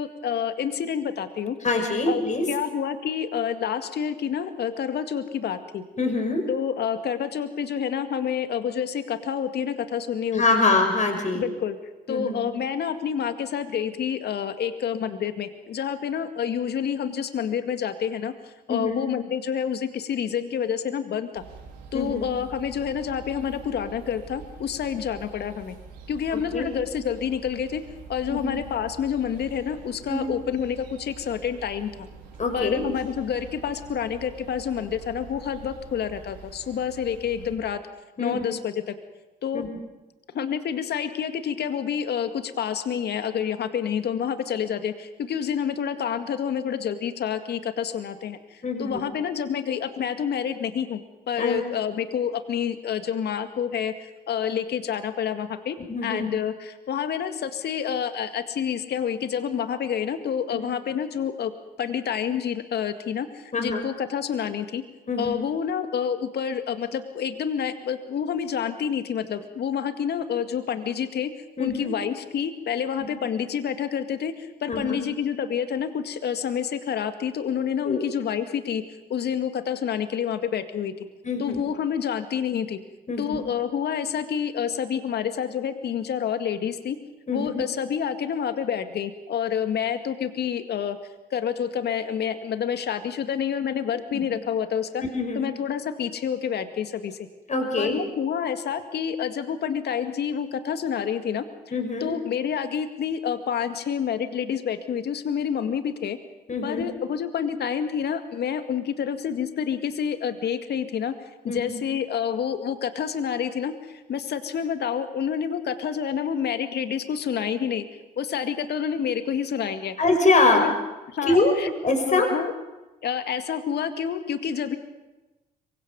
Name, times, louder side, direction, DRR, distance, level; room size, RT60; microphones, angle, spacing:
voice 1, 0.0-1.6 2.1-2.2 2.5-5.8 6.5-10.8 11.3-11.8 12.1-21.4 21.9-25.8 26.1-27.8 28.1-32.1 32.5-37.8 38.2-38.9 39.4-39.6 40.3-51.0 51.3-53.9 54.3-55.8 56.0-61.5 61.8-64.8 65.2-71.3 71.6-78.8 79.1-81.1 81.4-82.8 83.2-87.0 87.3-91.0 91.3-95.0 95.3-97.3 97.8-101.4 102.0-106.2 106.6-111.1 111.4-117.8 118.2-120.0 120.5-120.7 121.1-121.7 122.1-122.5 123.0-124.8, left 8 dB, 55° left, 8 dB, 2.0 m, -28 dB
voice 2, 1.6-2.5 6.0-6.4 10.3-11.5 12.1-12.4 18.7-19.1 21.9-22.3 26.5-26.7 28.3-28.6 30.1-30.3 32.4-32.8 38.2-38.4 39.5-39.7 48.6-49.1 51.4-51.6 55.9-56.3 63.5-63.8 65.1-65.4 71.6-71.9 74.7-75.0 77.9-78.0 81.2-81.6 83.1-83.4 87.3-87.6 94.1-94.2 95.1-95.4 97.5-98.0 101.7-102.1 106.5-106.8 111.5-111.8 120.0-120.6 121.2-121.5 121.8-122.3, left 3 dB, 35° left, 5 dB, 5.5 m, -24 dB
sound 1, 21.3-37.6, right 5 dB, 85° right, 4.0 m, -45 dB
26.0 x 24.0 x 5.4 m, 1.1 s
hypercardioid pair, 50°, 20 cm